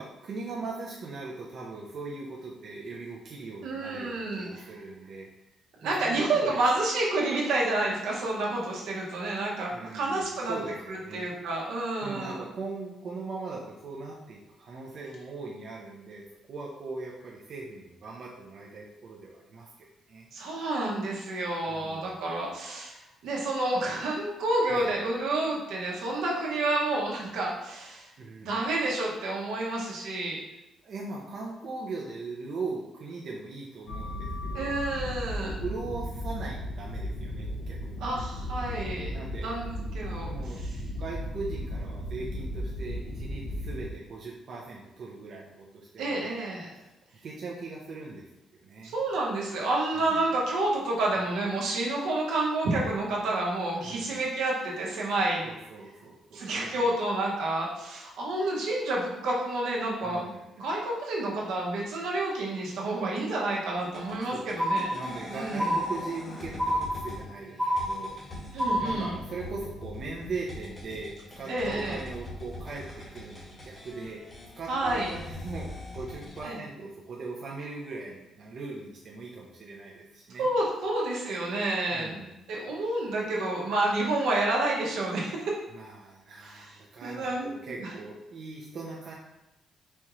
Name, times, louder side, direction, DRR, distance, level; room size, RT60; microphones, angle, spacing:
voice 1, 0.0-5.3 5.8-6.6 9.7-11.3 12.0-20.3 21.7-22.1 24.7-24.9 28.2-28.7 30.8-34.7 35.4-38.1 39.1-39.6 40.2-40.6 41.0-46.3 46.7-46.9 47.2-48.3 48.6-49.0 50.0-50.2 51.1-51.2 53.8-54.2 55.4-57.0 60.0-60.7 64.1-68.2 68.8-74.2 74.5-80.5 81.9-82.4 85.7-89.2, right 3 dB, 55° right, -3 dB, 0.5 m, -40 dB
voice 2, 3.6-4.5 5.8-10.6 10.9-12.4 20.3-23.0 23.2-28.1 28.4-30.4 34.5-35.5 38.0-39.1 39.4-40.3 46.0-46.7 48.8-55.5 56.3-60.3 60.6-64.9 65.3-65.7 68.5-69.1 71.5-72.0 74.7-75.1 76.4-76.6 80.4-82.1 82.5-85.5 86.4-86.7 87.0-87.9, right 2 dB, 85° right, -3 dB, 0.9 m, -29 dB
sound 1, 33.9-43.9, left 1 dB, 75° left, 0.7 m, -35 dB
sound 2, 63.8-76.4, left 1 dB, 35° left, 1.1 m, -43 dB
sound 3, 64.6-65.3 65.6-66.3 66.6-67.3 67.6-68.3 68.6-69.3, equal, 5° right, 0.7 m, -28 dB
4.3 x 2.4 x 3.0 m, 0.94 s
cardioid pair, 90°, 0 cm